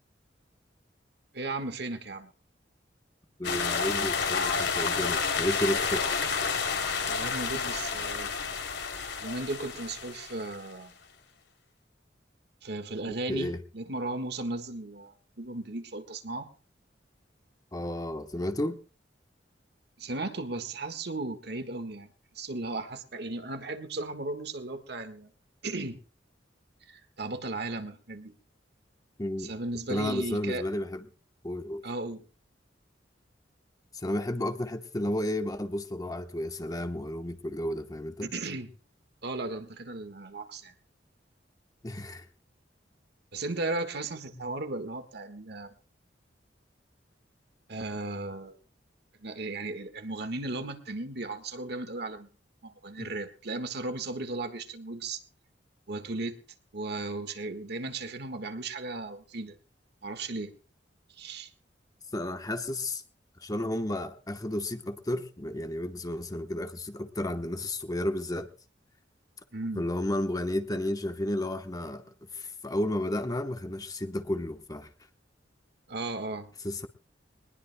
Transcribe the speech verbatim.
ايه يا عم فينك يا عم؟ ايه اللي انت قدامك ايه كده الصبح؟ والله موجود بس آه، اليومين دول كنت مسحول في في, في في الاغاني، ايه؟ لقيت مروان موسى منزل آه، ألبوم جديد فقلت اسمعه. اه سمعته؟ سمعته بس حاسه كئيب قوي، يعني حاسه اللي هو حاسس يعني انا بحب بصراحه مروان موسى اللي هو بتاع ال- بتاع بطل العالم الحاجات دي. بس مم. أنا بالنسبه انا بس لي انا بالنسبه ك لي بحب قول قول. اه بس انا بحب اكتر حته اللي هو ايه بقى البوصله ضاعت ويا سلام والومك والجو ده فاهم انت؟ اه لا ده انت كده العكس يعني. بس انت ايه رايك في مثلا في الحوار اللي هو بتاع ال- آه يعني المغنيين اللي هم التانيين بيعنصروا جامد قوي على مغنيين الراب، تلاقي مثلا رامي صبري طلع بيشتم ويجز وتوليت وشاي... ودايما شايفينهم ما بيعملوش حاجه مفيده، معرفش ليه. بس انا حاسس عشان هم اخدوا صيت اكتر يعني ويجز مثلا كده اخدوا صيت اكتر عند الناس الصغيره بالذات. امم فاللي هم المغنيين التانيين شايفين اللي هو احنا في اول ما بدأنا ما خدناش الصيت ده كله ف اه اه حاسسها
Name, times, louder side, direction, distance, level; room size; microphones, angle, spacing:
voice 1, 1.3-2.3 7.1-8.3 9.2-10.9 12.6-16.5 20.0-22.1 22.3-25.3 25.6-26.0 26.8-28.3 29.4-30.6 31.8-32.3 38.2-38.7 39.2-40.7 43.3-45.8 47.7-48.6 49.2-52.3 52.6-55.2 55.9-56.4 56.7-59.6 60.0-60.5 61.1-61.5 69.5-69.9 75.9-76.5, right 2 dB, 65° right, 1.5 m, -36 dB
sound 1, 3.4-10.7, left 5 dB, 70° left, 3.1 m, -30 dB
voice 2, 3.4-6.2 13.1-13.6 17.7-18.8 29.2-29.5 29.9-31.1 31.4-31.8 33.9-38.3 41.8-42.3 44.3-44.4 53.0-53.1 62.1-63.0 63.4-68.5 69.8-74.9 76.6-76.9, left 1 dB, 20° left, 1.0 m, -32 dB
22.0 x 20.0 x 2.2 m
head